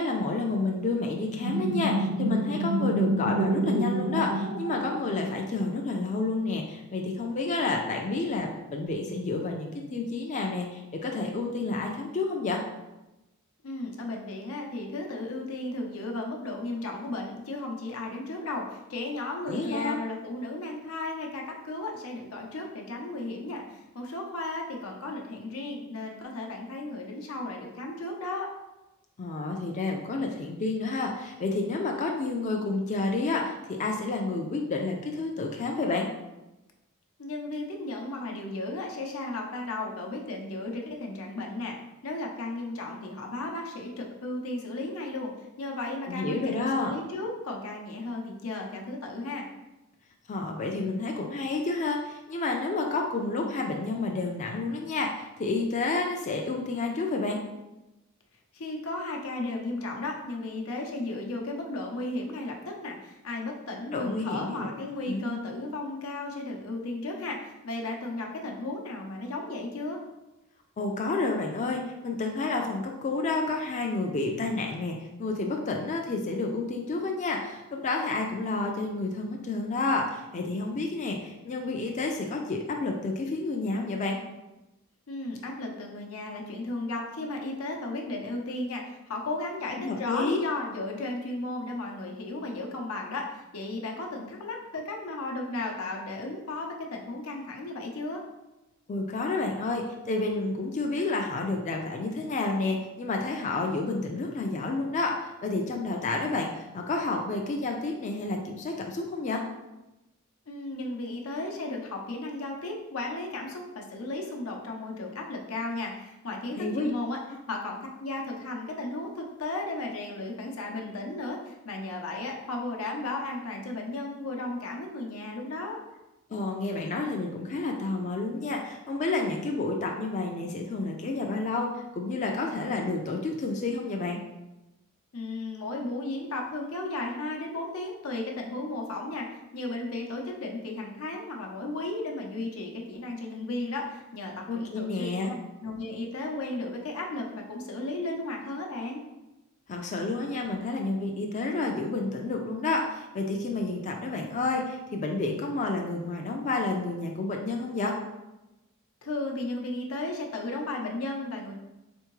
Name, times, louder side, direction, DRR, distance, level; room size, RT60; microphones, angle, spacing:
voice 1, 0.0-12.6 19.5-20.0 29.2-36.1 46.1-46.9 50.3-57.4 63.9-64.7 65.1-65.4 70.8-84.2 89.8-90.5 98.9-109.4 116.6-116.9 126.3-134.2 144.5-145.3 149.7-157.9, left 3 dB, 35° left, 1 dB, 0.4 m, -30 dB
sound 1, 1.2-5.6, right 1 dB, 50° right, 0.4 m, -28 dB
voice 2, 13.6-28.5 37.2-41.8 42.0-49.5 58.5-70.0 85.1-98.2 110.5-117.2 117.5-125.8 135.1-145.3 145.6-149.0 159.0-161.5, left 2 dB, 90° left, 1 dB, 0.7 m, -35 dB
3.6 x 3.4 x 3.0 m, 0.99 s
head